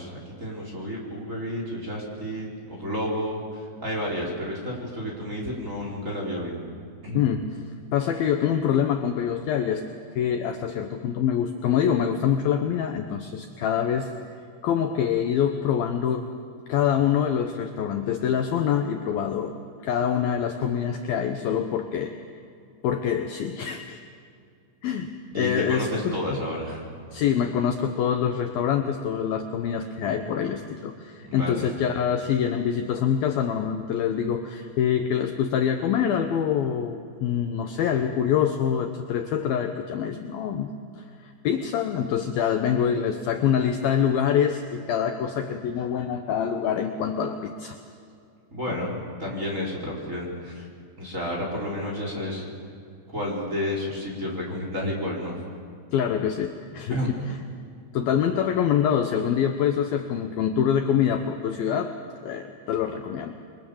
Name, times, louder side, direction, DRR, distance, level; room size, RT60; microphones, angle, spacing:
voice 1, 0.0-6.6 7.0-7.2 25.3-26.8 31.2-31.7 48.5-50.7 51.0-52.5 53.1-55.3 56.9-57.1, left 1 dB, 15° right, -2 dB, 4.6 m, -31 dB
voice 2, 7.1-7.5 7.9-9.9 10.2-16.3 16.7-19.5 19.8-22.2 22.8-24.0 24.8-25.1 25.4-26.4 27.1-40.7 41.0-47.8 48.7-48.8 55.9-57.4 57.9-61.9 62.2-63.3, left 8 dB, 80° left, 6 dB, 2.1 m, -25 dB
28.0 x 23.5 x 7.2 m, 2.4 s
omnidirectional pair, 5.7 m